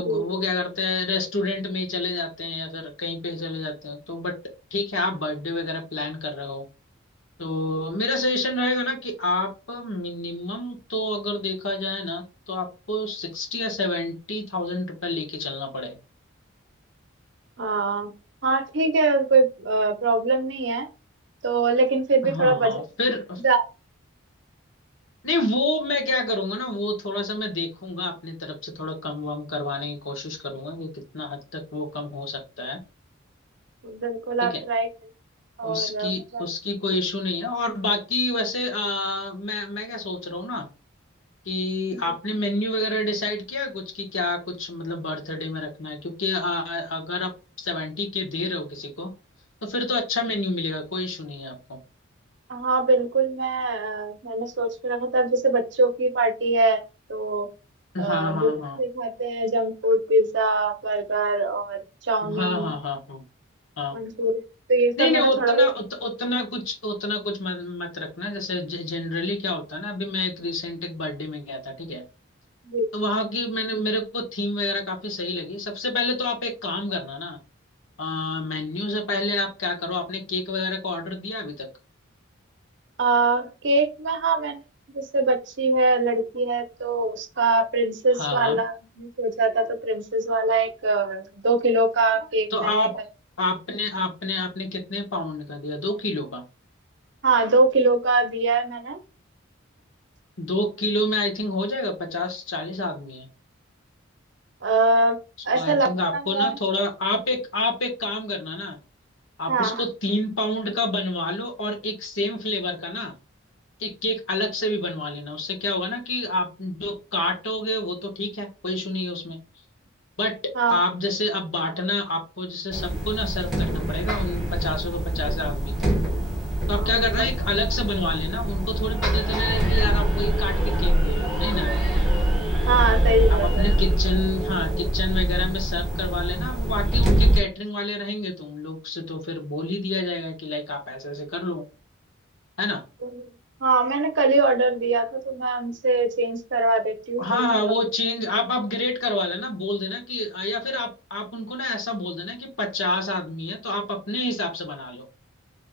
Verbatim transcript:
तो वो क्या करते हैं, रेस्टोरेंट में चले जाते हैं या फिर कहीं पे चले जाते हैं। तो बट ठीक है, आप बर्थडे वगैरह प्लान कर रहे हो तो मेरा सजेशन रहेगा ना कि आप मिनिमम तो अगर देखा जाए ना तो आपको सिक्सटी या सेवेंटी थाउजेंड रुपये लेके चलना पड़ेगा। हाँ हाँ ठीक है, कोई प्रॉब्लम नहीं है तो, लेकिन फिर भी थोड़ा हाँ बजट फिर जा। नहीं, वो मैं क्या करूंगा ना, वो थोड़ा सा मैं देखूंगा अपनी तरफ से, थोड़ा कम वम करवाने की कोशिश करूंगा कि कितना हद तक वो कम हो सकता है। बिल्कुल ठीक आप है, ट्राई करें। और उसकी अ, उसकी कोई इशू नहीं है। और बाकी वैसे आ, मैं मैं क्या सोच रहा हूँ ना कि आपने मेन्यू वगैरह डिसाइड किया कुछ कि क्या कुछ मतलब बर्थडे में रखना है, क्योंकि आ, अगर आप सेवेंटी के दे रहे हो किसी को तो फिर तो अच्छा मेन्यू मिलेगा, कोई इशू नहीं है आपको। हाँ बिल्कुल, मैं अ, मैंने सोच के रखा था, जैसे बच्चों की पार्टी है तो अ, हाँ हाँ वो हाँ बच्चे खाते हैं जंक फूड, पिज्जा, बर्गर और हाँ चाउमीन, हाँ हाँ हाँ हाँ। मंचूरियन, तो ये नहीं सब नहीं, मैंने थोड़ा उतना बहुत। उत, उतना कुछ उतना कुछ मत, मत रखना। जैसे जनरली क्या होता है ना, अभी मैं एक रिसेंट एक बर्थडे में गया था, ठीक है। जी। तो वहां की मैंने मेरे को थीम वगैरह काफी सही लगी। सबसे पहले तो आप एक काम करना ना, मेन्यू से पहले आप क्या करो, आपने केक वगैरह का ऑर्डर दिया अभी तक? अ, केक में, हाँ मैंने, जैसे बच्ची है, लड़की है तो उसका प्रिंसेस हाँ वाला हाँ। मैंने सोचा था, तो प्रिंसेस वाला एक अ, दो किलो का केक तो मैंने आप कर। आपने आपने आपने कितने पाउंड का दिया, दो किलो का? हाँ दो किलो का दिया है मैंने। दो किलो में आई थिंक हो जाएगा, पचास चालीस आदमी है। अ, तो ऐसा आई थिंक लगता आपको है। ना थोड़ा, आप एक आप एक काम करना ना, आप उसको हाँ तीन पाउंड का बनवा लो और एक सेम फ्लेवर का ना एक केक अलग से भी बनवा लेना। उससे क्या होगा ना कि आप जो काटोगे वो तो ठीक है, कोई इशू नहीं है उसमें, बट हाँ आप जैसे अब बांटना, आपको जैसे सबको ना सर्व करना पड़ेगा उन पचासों को, पचास आदमी को। तो आप क्या करना, एक अलग से बनवा लेना, उनको थोड़ी पता चले कि यार आप वही काट के केक दे रहे हो, नहीं ना। हाँ सही आप बोल रहे अपने हैं। किचन, हाँ किचन वगैरह में सर्व करवा लेना। बाकी उनके कैटरिंग वाले रहेंगे तो उन लोग से तो फिर बोल ही दिया जाएगा कि लाइक आप ऐसे ऐसे कर लो, है ना। हाँ मैंने कल ही ऑर्डर दिया था, तो मैं उनसे चेंज करवा देती हूँ हाँ फिर हाँ, वो चेंज आप अपग्रेड करवा लेना, बोल देना कि, या फिर आप आप उनको ना ऐसा बोल देना कि पचास आदमी है तो आप अपने हिसाब से बना लो।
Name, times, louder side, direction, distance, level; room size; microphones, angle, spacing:
voice 1, 0.0-4.4 4.7-6.6 7.4-16.0 22.2-23.4 25.2-32.8 34.4-34.6 35.6-40.7 41.4-49.1 49.6-51.8 57.9-58.8 62.2-63.2 63.8-64.0 65.0-72.0 72.9-77.4 78.0-81.7 88.2-88.6 92.5-93.0 93.4-96.4 100.4-103.3 105.5-108.8 109.4-113.1 113.8-119.4 120.2-120.4 120.7-125.9 126.7-131.7 133.3-141.6 142.6-142.8 147.2-155.3, left 2 dB, 75° left, 1.3 m, -28 dB
voice 2, 17.6-18.1 18.4-20.9 21.4-22.8 23.4-23.7 33.8-34.9 35.6-36.4 41.9-42.0 52.5-56.8 57.1-57.5 58.0-58.5 58.8-62.7 63.9-65.7 72.7-72.9 83.0-84.6 84.9-92.9 97.2-99.0 104.6-105.2 105.4-106.6 109.5-109.8 120.6-120.8 126.7-127.2 132.7-133.8 143.0-143.3 143.6-147.4, right 2 dB, 60° right, 0.7 m, -23 dB
sound 1, 122.7-137.4, right 1 dB, ahead, 1.2 m, -23 dB
4.3 x 3.5 x 2.2 m
head